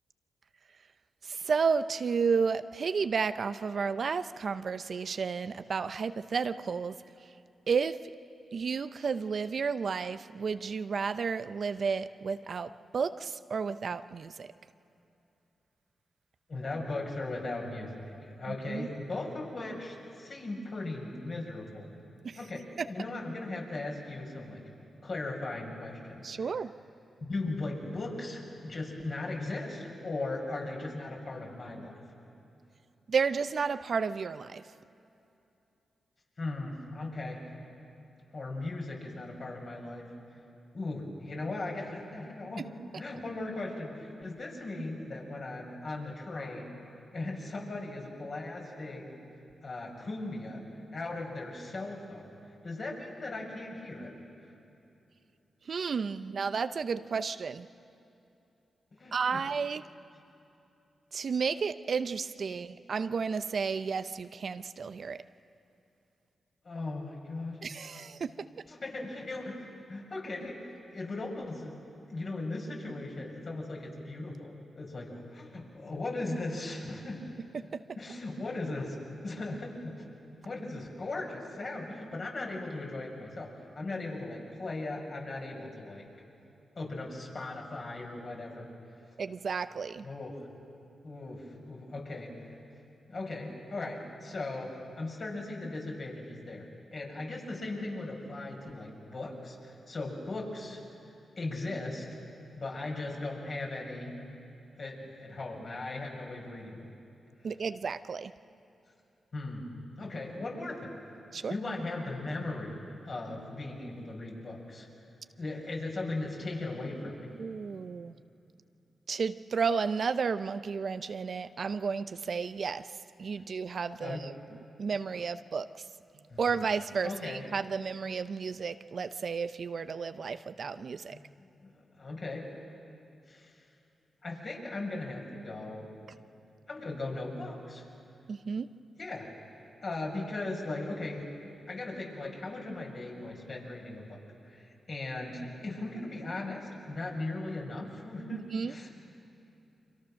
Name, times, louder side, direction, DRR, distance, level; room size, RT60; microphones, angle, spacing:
voice 1, 1.2-7.0 7.7-8.1 8.5-14.5 18.5-18.9 22.2-22.4 26.2-26.7 33.1-34.6 55.7-57.7 59.1-59.8 61.1-65.2 67.6-68.5 77.5-77.8 89.2-90.1 107.4-108.3 111.3-111.5 117.4-118.1 119.1-122.9 123.2-124.3 124.8-125.8 126.4-131.2 138.3-138.7 148.3-148.8, right 5 dB, 65° right, 12 dB, 0.7 m, -32 dB
voice 2, 16.5-21.9 22.3-24.6 25.0-26.3 27.2-32.0 36.4-37.4 38.3-40.1 40.7-46.7 47.1-49.2 49.6-50.6 50.9-52.3 52.6-54.1 56.1-56.2 59.0-59.4 66.6-67.6 68.7-71.7 72.1-77.2 78.0-79.0 79.2-80.0 80.4-86.1 86.7-88.7 90.0-90.4 91.0-92.4 93.1-100.8 101.4-102.1 102.6-104.1 104.8-106.9 109.3-109.7 110.0-110.9 111.5-112.8 113.0-114.9 115.4-117.3 124.0-124.2 126.3-126.4 127.0-127.4 131.1-131.5 131.7-132.4 133.3-133.5 134.2-135.9 136.7-137.8 139.0-139.3 139.8-141.2 141.7-144.2 144.5-148.9, left 2 dB, 55° left, -2 dB, 6.7 m, -38 dB
29.5 x 25.0 x 6.5 m, 2.8 s
supercardioid pair, 50°, 0 cm